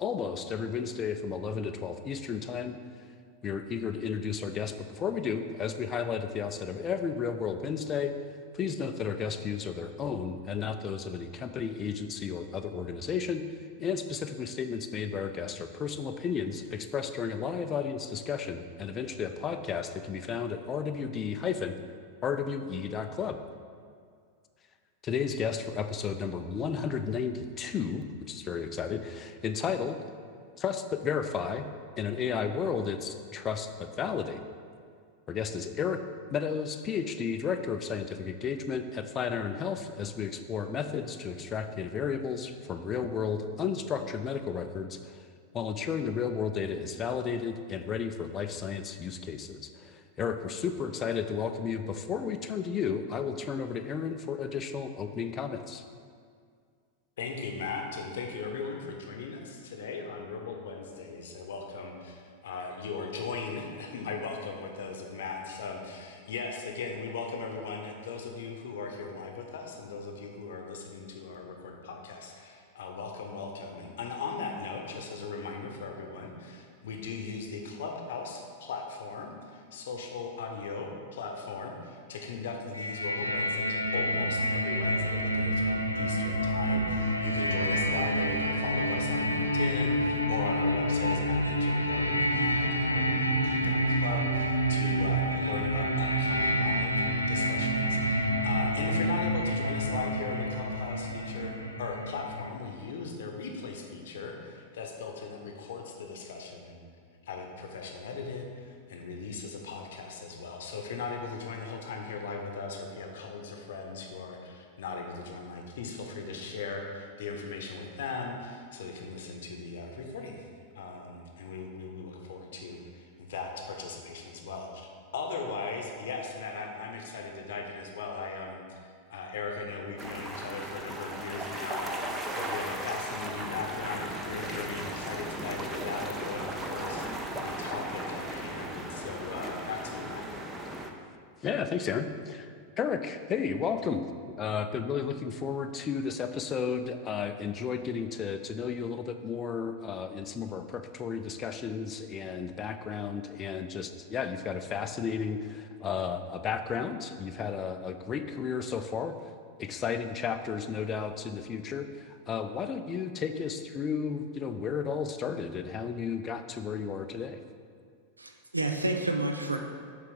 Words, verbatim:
almost every Wednesday from eleven to twelve Eastern Time. We are eager to introduce our guest, but before we do, as we highlight at the outset of every Real World Wednesday, please note that our guest views are their own and not those of any company, agency, or other organization, and specifically statements made by our guests are personal opinions expressed during a live audience discussion and eventually a podcast that can be found at r w d dash r w e dot club. Today's guest for episode number one hundred ninety-two, which is very exciting, entitled Trust But Verify. In an A I world, it's Trust But Validate. Our guest is Eric Meadows, P H D, Director of Scientific Engagement at Flatiron Health, as we explore methods to extract data variables from real-world, unstructured medical records while ensuring the real-world data is validated and ready for life science use cases. Eric, we're super excited to welcome you. Before we turn to you, I will turn over to Aaron for additional opening comments. Thank you, Matt, and thank you everyone for joining us today on Real World Wednesdays. I welcome uh, your join my welcome with those of Matt's. Um, yes, again, we welcome everyone, those of you who are here live with us and those of you who are listening to our recorded podcast. Uh, welcome, welcome. And on that note, just as a reminder for everyone, we do use the Clubhouse platform, social audio platform, to conduct these Real World Wednesdays almost every Wednesday at Eastern Time. You can join us live, or you can follow us on LinkedIn or on our website at LinkedIn Club to uh, learn about upcoming live discussions. Uh, and if you're not able to join us live here in the Clubhouse feature or platform, we use their replays feature that's built in and records the discussion, have it professionally edited, and release as a podcast as well. So if you're not able to join the whole time here live with us, or if you have colleagues or friends who are not able to join live, please feel free to share the information with them so they can listen to the uh, recording. Um, and we, we, we look forward to that participation as well. Otherwise, yes, Matt, I'm, I'm excited to dive in as well. I am, um, uh, Eric, I know we've known each other for a number of years. Yeah, thanks, Aaron. Eric, hey, welcome. Uh, been really looking forward to this episode. Uh, enjoyed getting to, to know you a little bit more uh, in some of our preparatory discussions and background. And just, yeah, you've got a fascinating uh, a background. You've had a, a great career so far. Exciting chapters, no doubt, in the future. Uh, why don't you take us through, you know, where it all started and how you got to where you are today? Yeah, thanks so much for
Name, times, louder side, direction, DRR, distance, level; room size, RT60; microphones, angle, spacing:
voice 1, 0.0-2.7 3.4-8.1 8.5-13.4 13.8-21.7 22.2-23.4 25.0-30.0 30.6-31.7 32.0-34.4 35.3-36.0 36.3-45.3 45.5-55.8 141.4-159.1 159.6-167.4, left 6 dB, 25° left, 8 dB, 0.4 m, -33 dB
voice 2, 57.2-106.8 107.3-120.4 120.7-124.9 125.1-140.4, left 4 dB, 60° left, 2 dB, 0.8 m, -38 dB
sound 1, 82.7-102.5, equal, 90° left, 0.5 m, -28 dB
sound 2, 130.0-140.9, right 1 dB, 15° right, 0.7 m, -37 dB
voice 3, 168.2-169.6, right 2 dB, 80° right, 5 dB, 0.4 m, -29 dB
7.6 x 3.4 x 5.1 m, 2.1 s
figure-of-eight pair, 90°, 0 cm